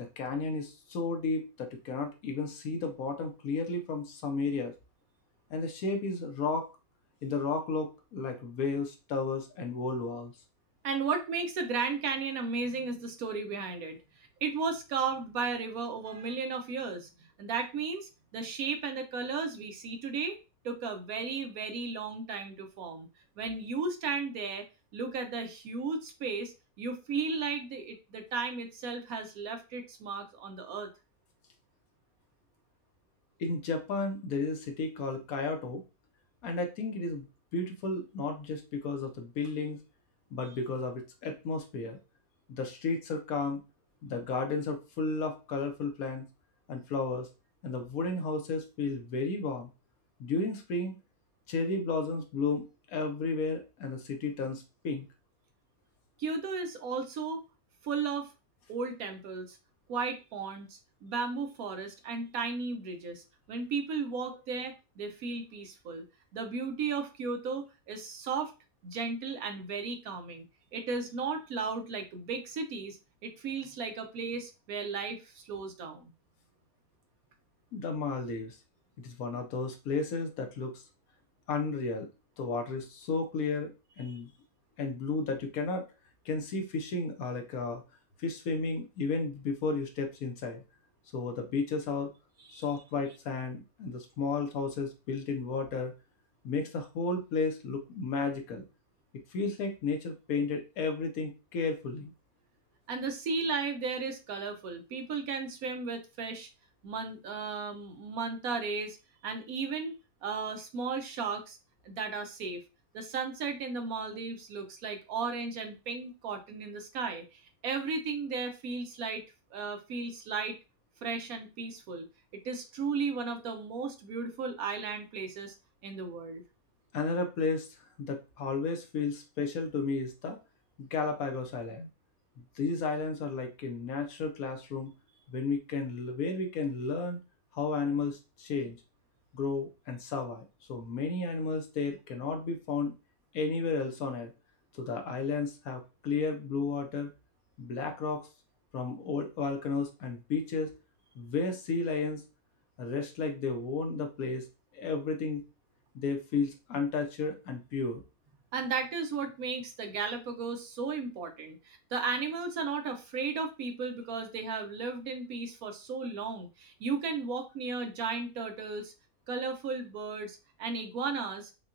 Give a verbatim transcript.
The canyon is so deep that you cannot even see the bottom clearly from some areas, and the shape is rock in the rock look like waves, towers, and old walls. And what makes the Grand Canyon amazing is the story behind it. It was carved by a river over a million of years, and that means the shape and the colors we see today took a very, very long time to form. When you stand there, look at the huge space, you feel like the, it, the time itself has left its marks on the earth. In Japan, there is a city called Kyoto, and I think it is beautiful not just because of the buildings but because of its atmosphere. The streets are calm, the gardens are full of colorful plants and flowers, and the wooden houses feel very warm. During spring, cherry blossoms bloom everywhere and the city turns pink. Kyoto is also full of old temples, quiet ponds, bamboo forest, and tiny bridges. When people walk there, they feel peaceful. The beauty of Kyoto is soft, gentle, and very calming. It is not loud like big cities, it feels like a place where life slows down. The Maldives. It is one of those places that looks unreal. The water is so clear and and blue that you cannot can see fishing uh, like uh, fish swimming even before you steps inside. So the beaches are soft white sand and the small houses built in water makes the whole place look magical. It feels like nature painted everything carefully. And the sea life there is colorful. People can swim with fish, man, um, manta rays, and even uh, small sharks that are safe. The sunset in the Maldives looks like orange and pink cotton in the sky. Everything there feels light, uh, feels light, fresh, and peaceful. It is truly one of the most beautiful island places in the world. Another place that always feels special to me is the Galapagos Island. These islands are like a natural classroom when we can where we can learn how animals change, grow and survive. So many animals there cannot be found anywhere else on earth. So the islands have clear blue water, black rocks from old volcanoes and beaches where sea lions rest like they own the place. Everything there feels untouched and pure. And that is what makes the Galapagos so important. The animals are not afraid of people because they have lived in peace for so long. You can walk near giant turtles, colorful birds, and iguanas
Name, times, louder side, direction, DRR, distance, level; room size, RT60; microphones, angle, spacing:
voice 1, 0.0-4.7 5.5-6.7 7.2-10.3 33.4-35.8 36.4-37.3 37.5-39.8 40.3-42.0 42.5-43.6 44.0-46.3 46.7-47.3 47.6-49.7 50.2-50.9 51.5-55.0 77.7-78.6 79.0-80.8 81.5-82.1 82.4-84.3 84.8-85.8 86.2-87.8 88.2-90.6 91.1-92.1 92.5-95.9 96.4-98.6 99.3-102.1 126.9-127.7 128.0-130.4 130.8-131.9 132.5-134.9 135.3-137.2 137.5-138.8 139.3-142.9 143.3-144.3 144.7-147.1 147.6-148.3 148.7-150.7 151.1-152.2 152.8-154.5 154.7-155.4 155.9-158.0, left 4 dB, 65° left, 5 dB, 1.1 m, -33 dB
voice 2, 10.8-17.1 17.4-20.4 20.6-23.1 23.4-24.7 24.9-30.9 56.2-57.4 57.8-58.3 58.7-59.6 59.9-66.0 66.3-68.5 68.8-70.4 70.7-76.1 92.5-92.6 102.9-106.5 106.8-109.0 109.2-110.0 110.2-111.6 111.8-112.6 112.9-119.2 119.5-120.6 121.0-122.1 122.4-125.5 125.8-126.4 158.5-168.9 169.3-171.5, right 4 dB, 70° right, 6 dB, 1.0 m, -35 dB
5.4 x 2.3 x 2.5 m, 0.29 s
omnidirectional pair, 1.7 m